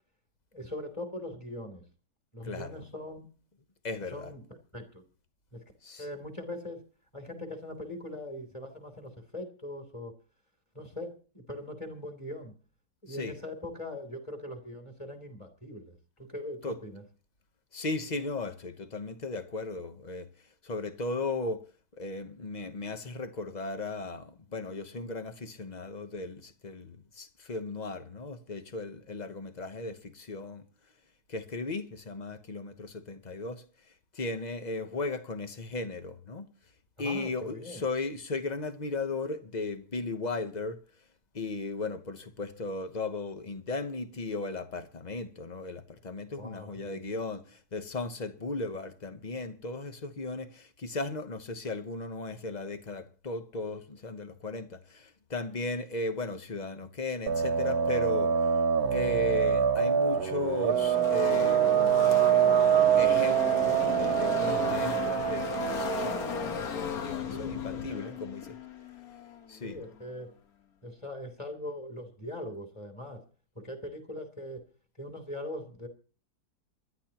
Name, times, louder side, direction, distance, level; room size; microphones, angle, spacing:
voice 1, 0.5-1.8 2.3-3.3 3.9-4.4 4.7-5.0 5.5-5.6 6.0-6.8 7.1-10.1 10.7-12.5 13.0-17.0 37.0-37.8 46.3-47.0 67.2-68.2 69.6-70.3 70.8-73.2 73.5-74.6 75.0-75.9, left 1 dB, 15° left, 3.1 m, -41 dB
voice 2, 2.4-2.8 3.8-4.3 5.8-6.1 13.1-13.4 16.6-16.8 17.7-20.3 20.6-21.6 21.9-30.7 31.3-33.6 34.1-36.5 37.0-40.8 41.3-58.6 58.9-62.7 63.0-68.6 69.5-69.8, left 3 dB, 30° left, 0.9 m, -36 dB
sound 1, 57.3-66.5, right 8 dB, 65° right, 1.3 m, -25 dB
Car passing by / Race car auto racing, 59.7-70.0, left 6 dB, 65° left, 1.6 m, -36 dB
27.5 x 11.5 x 2.9 m
omnidirectional pair, 1.8 m